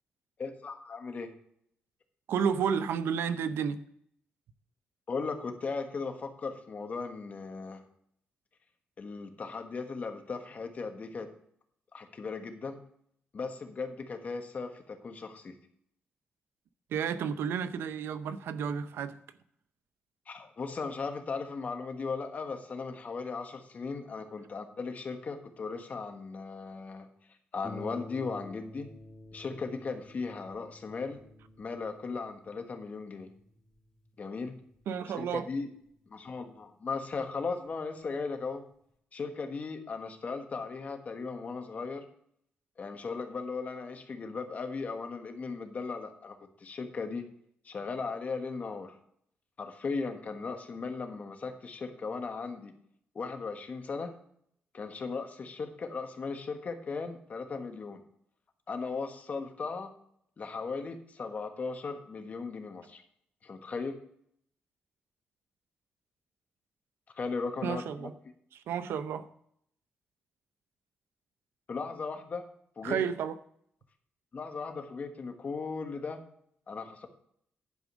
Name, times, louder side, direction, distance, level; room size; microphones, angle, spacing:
voice 1, 0.4-1.3 5.1-7.8 9.0-11.3 11.9-12.8 13.3-15.5 20.3-27.1 27.5-28.9 29.3-31.2 31.6-33.3 34.2-34.5 35.2-35.7 36.1-38.6 39.1-42.0 42.8-47.3 47.6-49.0 49.6-52.7 53.1-54.1 54.7-58.0 58.7-59.9 60.4-63.0 63.4-64.0 67.1-68.1 71.7-72.4 72.8-73.0 74.3-76.2 76.7-77.1, left 4 dB, 40° left, 1.4 m, -37 dB
voice 2, 2.3-3.8 16.9-19.2 34.9-35.4 67.6-68.1 68.5-69.2 72.8-73.4, right 7 dB, 90° right, 0.7 m, -31 dB
Harp, 27.6-36.8 37.7-37.8 38.2-38.3, left 1 dB, 10° left, 1.8 m, -51 dB
10.5 x 5.2 x 6.1 m
cardioid pair, 120°, 4 cm